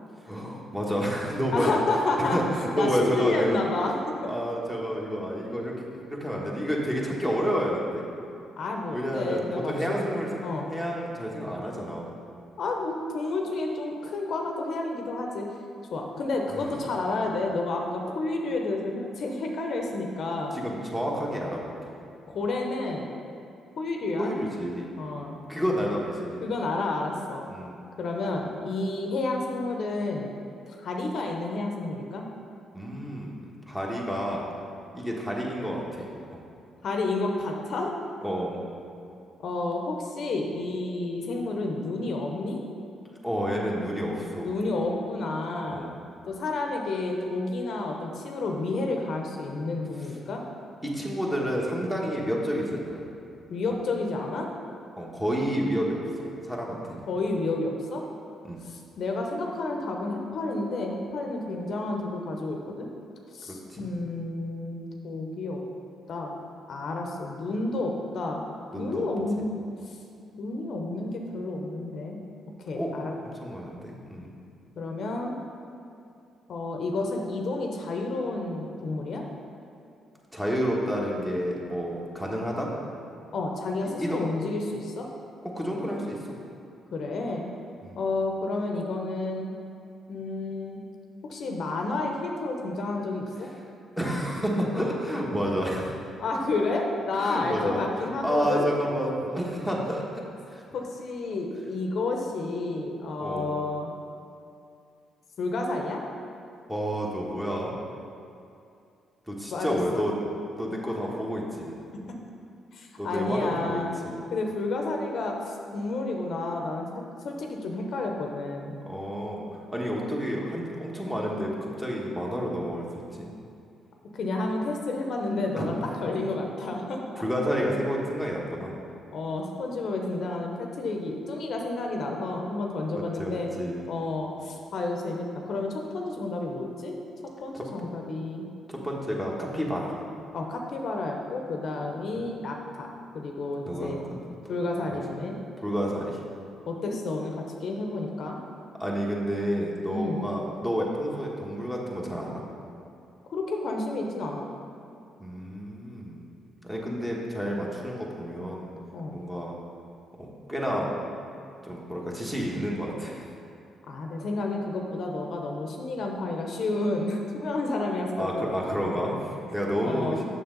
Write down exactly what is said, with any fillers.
맞아. 너 뭐야? 너 뭐야? 저거 아 저거 이거 아 이거 이렇게 이렇게 하면 안 돼. 이거 되게 찾기 어려워요. 아 뭐. 왜냐면 보통 해양생물 어. 해양 잘 생각 안 하잖아. 아 뭐 동물 중에 좀 큰 과가 또 해양이기도 하지. 좋아. 근데 그것도 잘 알아야 돼. 너가 아까 포유류에 대해서 되게 헷갈려 했으니까. 지금 정확하게 알아. 고래는 포유류야. 포유류지. 어. 그건 알아 보지. 그건 알아 알았어. 음. 그러면 이 해양 생물은 다리가 있는 해양 생물인가? 음. 다리가 이게 다리인 것 같아. 다리인 것 같아? 어. 어 혹시 이 생물은 눈이 없니? 어 얘는 눈이 없어. 눈이 없구나. 또 사람에게 독이나 어떤 침으로 위해를 가할 수 있는 동물일까? 이 친구들은 상당히 위협적이지. 위협적이지 않아? 어 거의 위협이 없어 사람한테. 거의 위협이 없어? 응. 내가 생각하는 답은 해파리인데 해파리는 굉장한 독을 가지고 있거든. 그렇지. 음 독이 없다. 아, 알았어. 눈도 없다. 눈도 눈이 없는 눈이 없는 게 별로 없는데. 오케이. 어? 알았어. 엄청 많은데. 음. 그러면 어 이것은 이동이 자유로운 동물이야? 자유롭다는 게 뭐 가능하다? 어 자기가 스스로 이동. 움직일 수 있어? 어 그 정도는 할 수 있어. 그래. 어 그러면 이거는 음 혹시 만화의 캐릭터로 등장한 적이 있어? 맞아. 아 그래? 나 알 것 같긴 하고. 아 잠깐만. 혹시 이것이 어, 어. 불가사리야? 와 너 뭐야? 너 진짜 뭐야? 너 너 내 거 다 보고 있지? 너 내 말을 보고 있지? 근데 불가사리가 동물이구나. 나는 솔직히 좀 헷갈렸거든. 어 아니 어떻게 엄청 많은데 갑자기 만화로 넘어갈 수 있지? 그냥 한번 테스트를 해봤는데 너가 딱 걸린 것 같아. 불가사리가 세 번 생각이 났구나. 어 스폰지밥에 등장하는 패트릭이 뚱이가 생각이 나서 한번 던져봤는데 맞지, 맞지. 어 아 이거 재밌다. 그러면 첫 번째 정답이 뭐였지? 첫 번째 첫, 정답이 첫 번째가 카피바라. 어 카피바라였고 그 다음이 낙타 그리고 이제 불가사리네. 불가사리. 어땠어 오늘 같이 게임 해보니까? 아니 근데 너가 너 왜 평소에 동물 같은 거 잘 알아? 그렇게 관심이 있진 않아. 음 아니 근데 잘 맞추는 거 보면 뭔가 어, 꽤나 좀 뭐랄까 지식이 있는 것 같아. 아, 내 생각엔 그것보다 너가 너무 심리간파이가 쉬운 투명한 사람이라서. 아, 그, 아 그런가? 내가 너무 어.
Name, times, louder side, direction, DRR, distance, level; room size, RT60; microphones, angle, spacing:
voice 1, 0.2-1.7 2.2-3.6 4.2-5.7 6.1-8.0 8.9-10.4 10.7-12.1 16.6-16.8 20.5-21.7 24.2-24.9 25.5-26.4 27.5-27.8 32.7-33.4 33.7-34.4 34.9-36.0 36.3-36.4 38.2-38.6 43.2-44.5 45.7-45.9 50.8-53.0 55.0-56.0 56.4-57.0 58.4-58.6 63.7-63.9 68.7-69.1 72.8-72.9 73.2-74.3 80.3-82.7 84.0-84.2 85.4-86.4 87.8-88.0 94.0-96.1 97.2-97.8 98.2-100.6 103.2-103.5 106.7-107.8 109.3-110.1 110.6-111.7 113.0-114.2 118.9-123.3 125.5-125.9 127.2-128.7 133.2-133.8 137.5-137.6 138.7-140.0 142.1-142.2 143.6-144.2 144.9-145.0 145.6-146.2 148.8-152.4 155.2-156.2 156.6-158.7 159.1-159.5 160.2-160.9 161.6-163.3 168.2-170.2, equal, 5° right, -3 dB, 1.3 m, -30 dB
voice 2, 1.5-2.4 2.7-3.9 4.2-4.3 8.6-10.1 10.4-10.7 12.6-15.5 15.9-20.5 22.3-23.1 23.8-24.3 25.0-25.4 26.4-27.4 28.0-30.3 30.7-32.3 36.8-37.9 39.4-42.6 44.4-45.8 46.3-50.4 53.5-54.5 57.1-58.0 58.6-62.9 63.3-65.6 66.1-66.3 66.7-68.4 68.7-69.5 70.4-72.2 72.6-73.1 74.8-75.3 76.5-79.2 83.3-85.1 86.9-87.5 88.0-89.5 90.1-90.8 91.3-93.5 96.2-98.6 100.7-103.9 105.4-106.0 109.5-110.0 112.1-112.2 112.7-114.0 114.3-118.8 124.1-127.2 129.1-133.5 133.9-137.0 137.4-138.5 140.3-142.9 143.1-144.0 144.5-145.4 146.7-148.4 149.9-150.3 153.3-154.5 158.9-159.2 163.9-168.5 169.8-170.3, left 2 dB, 60° left, 1 dB, 0.7 m, -30 dB
6.9 x 6.2 x 3.9 m, 2.5 s
cardioid pair, 90°, 0 cm